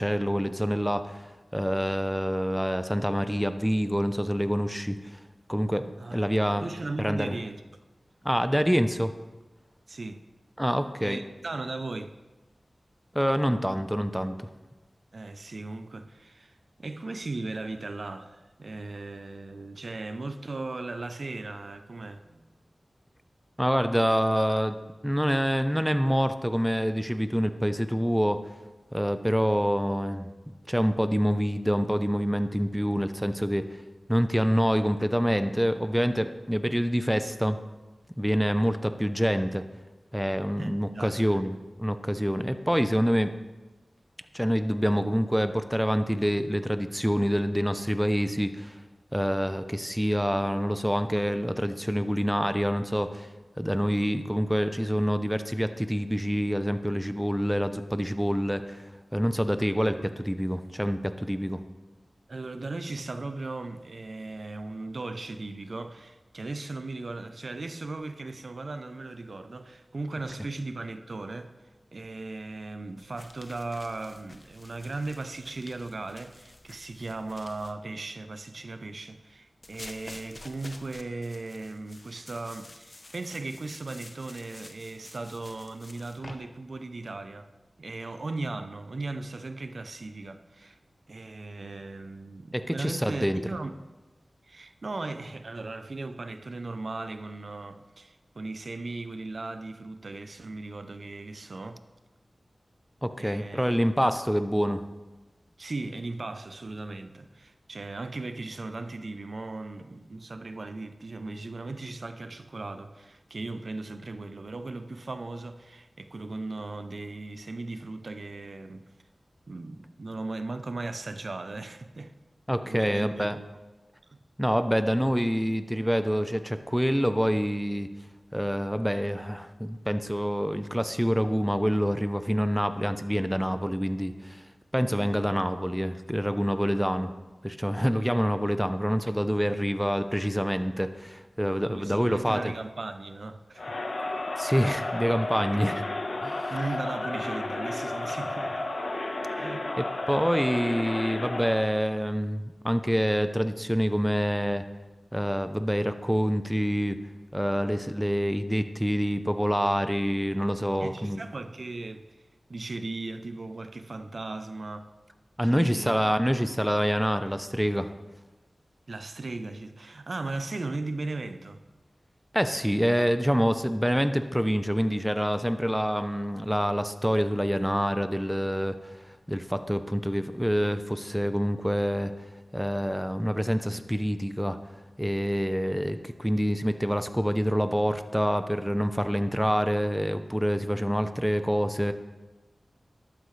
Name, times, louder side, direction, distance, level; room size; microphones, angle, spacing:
voice 1, 0.0-5.2 5.5-6.7 7.0-7.4 8.2-9.1 10.6-11.2 13.1-14.5 23.6-24.8 25.0-28.4 28.9-30.3 30.7-33.7 34.1-37.6 38.2-39.6 40.1-43.3 44.3-48.8 49.1-53.3 53.6-58.8 59.1-61.6 92.5-93.4 103.0-104.8 122.5-123.4 124.4-127.9 128.3-134.4 134.7-137.1 137.4-142.4 144.4-145.8 146.2-146.5 149.8-154.6 155.1-157.0 157.3-161.2 165.4-167.9 172.3-178.9 179.3-182.1 182.5-184.6 185.0-191.9, equal, ahead, 0.7 m, -26 dB
voice 2, 6.0-6.3 6.6-7.6 9.9-10.2 11.0-12.2 15.1-22.5 40.6-41.4 62.3-71.6 71.9-87.5 87.8-90.8 91.1-93.7 94.5-101.8 103.2-103.7 105.6-118.9 119.5-122.1 122.6-123.4 124.1-124.2 141.6-143.8 146.5-148.7 149.3-149.6 160.8-162.1 162.5-164.9 165.4-166.0 168.9-171.7, right 3 dB, 65° right, 0.7 m, -37 dB
sound 1, 73.0-77.7 79.6-86.4, left 2 dB, 40° left, 1.0 m, -49 dB
Crowd, 143.6-151.7, left 2 dB, 70° left, 1.2 m, -32 dB
Wind instrument woodwind instrument, 146.3-151.0, right 1 dB, 85° left, 2.9 m, -45 dB
13.5 x 12.0 x 3.3 m
wide cardioid pair, 55°, 0 cm